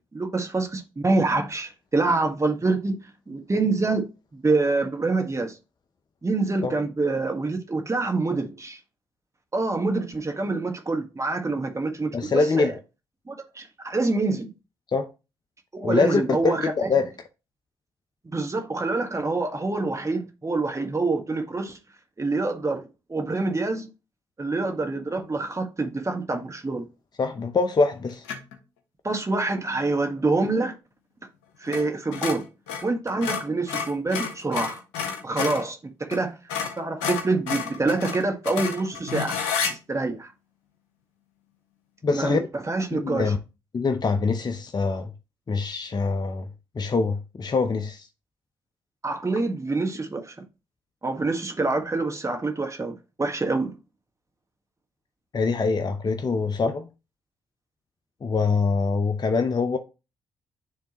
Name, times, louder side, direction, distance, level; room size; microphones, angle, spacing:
voice 1, 0.1-3.0 3.3-4.0 4.3-5.6 6.2-8.8 9.5-12.7 13.3-14.5 15.7-16.9 18.3-21.8 22.2-22.8 23.1-23.9 24.4-26.8 29.0-30.7 31.6-32.4 32.8-34.8 35.2-36.3 36.8-39.4 39.7-40.3 42.1-43.3 49.0-50.3 51.0-53.8, right 3 dB, 30° right, 1.5 m, -26 dB
voice 2, 12.1-12.7 14.9-15.1 15.8-17.0 27.2-28.2 42.0-42.5 42.9-43.4 43.7-45.1 45.5-46.5 46.8-48.1 55.3-56.9 58.2-59.8, left 4 dB, 40° left, 0.7 m, -24 dB
sound 1, 28.2-28.6 31.7-31.9 32.1-35.7 36.1-36.2 36.5-39.7, left 6 dB, 85° left, 0.9 m, -30 dB
9.6 x 3.4 x 3.0 m
hypercardioid pair, 45°, 11 cm